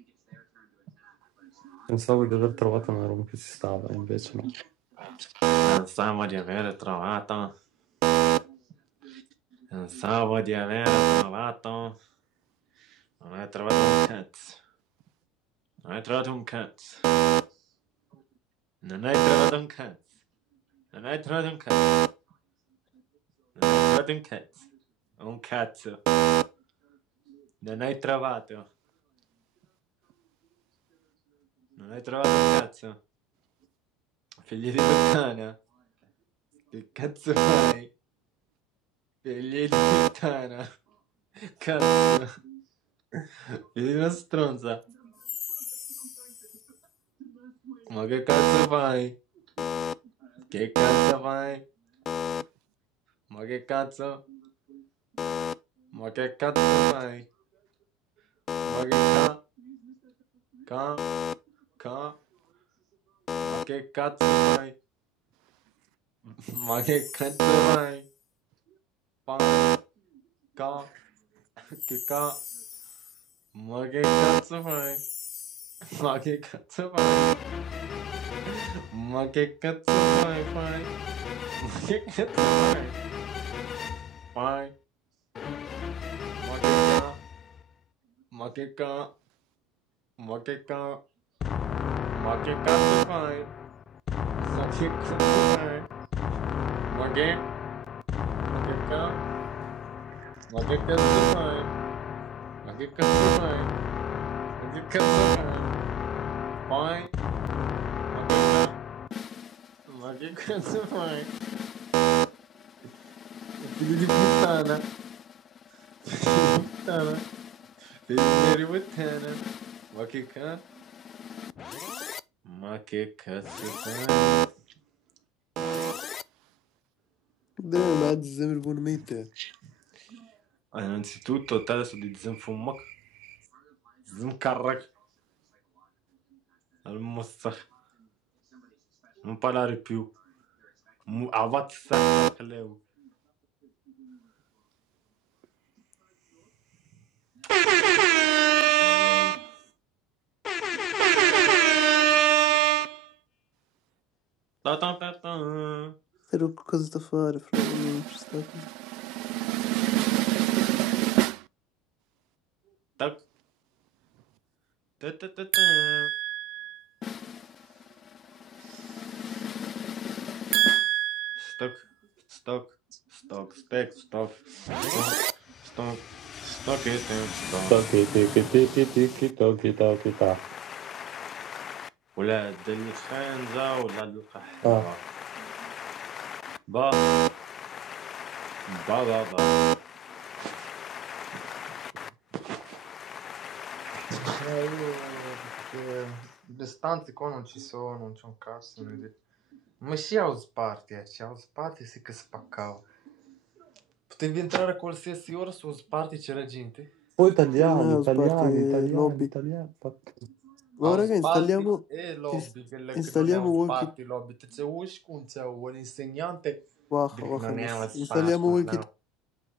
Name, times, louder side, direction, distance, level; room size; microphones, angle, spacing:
voice 1, 0.3-0.6 1.0-1.1 1.4-1.9 2.5-3.0 4.2-4.4 5.1-7.5 8.5-8.6 9.0-9.2 9.7-11.9 12.9-14.5 15.8-17.0 18.1-18.2 18.8-19.9 20.9-21.8 23.6-24.7 25.2-26.0 27.3-28.6 31.7-32.9 34.5-35.5 36.7-37.9 39.2-40.8 41.3-42.6 43.1-45.1 46.0-46.3 47.2-49.1 50.4-51.6 53.3-54.8 55.9-57.2 58.7-59.9 60.5-61.0 61.8-62.1 63.4-64.7 66.2-68.0 69.3-69.7 70.5-70.9 71.6-72.6 73.5-75.0 75.8-77.2 78.5-80.9 81.6-82.9 84.3-84.7 86.4-87.1 88.3-89.1 90.2-91.0 92.1-93.4 94.4-95.8 96.9-97.4 98.7-99.1 100.5-101.6 102.6-103.7 104.6-105.8 106.7-107.1 108.1-108.7 109.9-111.3 112.8-112.9 113.6-114.8 116.0-117.2 117.8-119.4 119.9-120.8 121.9-122.0 122.4-124.4 125.6-125.9 129.6-130.3 130.7-132.8 133.5-133.6 134.1-134.8 136.3-136.4 136.8-137.8 138.5-138.6 139.2-140.0 141.1-143.1 144.0-144.2 147.4-147.5 148.8-149.3 151.0-151.1 154.6-155.9 163.0-163.1 165.0-166.1 171.4-171.8 172.3-172.6 173.1-175.1 175.6-176.0 176.4-177.7 182.2-185.0 185.4-185.7 186.5-187.0 188.7-189.5 190.4-190.7 191.3-191.5 192.3-192.8 193.8-196.2 196.5-199.1 199.5-202.8 203.1-203.7 204.2-206.9 210.4-211.5 211.9-216.6 217.1-218.8, right 9 dB, 45° right, 1.1 m, -32 dB
voice 2, 1.9-4.6 5.0-5.1 5.4-5.8 8.0-8.4 10.9-11.2 13.7-14.1 17.0-17.4 19.1-19.5 21.7-22.1 23.6-24.0 26.1-26.4 32.2-32.6 34.8-35.1 37.4-37.7 39.7-40.1 41.8-42.2 48.3-48.7 50.8-51.1 56.6-56.9 58.9-59.3 64.2-64.6 67.4-67.8 69.4-69.8 74.0-74.4 77.0-77.3 79.9-80.2 82.4-82.7 86.6-87.0 92.7-93.0 95.2-95.6 100.2-100.3 101.0-101.3 103.0-103.4 105.0-105.4 108.3-108.7 111.9-112.3 114.1-114.5 116.3-116.6 118.2-118.6 124.1-124.5 129.4-129.5 141.9-142.3 147.5-149.6 151.0-153.1 157.5-158.2 158.5-161.4 165.5-166.8 170.5-171.7 174.7-175.3 177.7-180.4 184.6-184.9 186.9-187.3 189.4-189.7 207.2-209.9, right 18 dB, 60° right, 0.4 m, -22 dB
voice 3, 41.8-42.2 45.7-46.1 49.6-49.9 52.1-52.4 55.2-55.5 58.5-58.8 61.0-61.3 63.3-63.6 75.4-75.5 77.1-79.1 80.0-81.8 82.3-84.4 85.3-87.2 91.4-109.8 111.0-111.9 112.7-114.8 115.3-115.4 115.8-116.1 116.9-117.7 119.0-120.0 120.8-122.2 123.4-124.1 125.6-126.2 127.6-129.3 150.4-152.5 156.3-158.7 167.0-167.7 168.0-170.8 175.6-179.3 180.0-181.9 182.6-184.0 184.5-186.6 187.4-189.3 189.9-192.1 192.8-196.3 207.6-209.3 210.8-211.8 212.3-212.5 212.9-213.9 216.9-218.8, left 7 dB, 25° left, 0.3 m, -32 dB
7.6 x 3.1 x 4.7 m
cardioid pair, 155°, 0 cm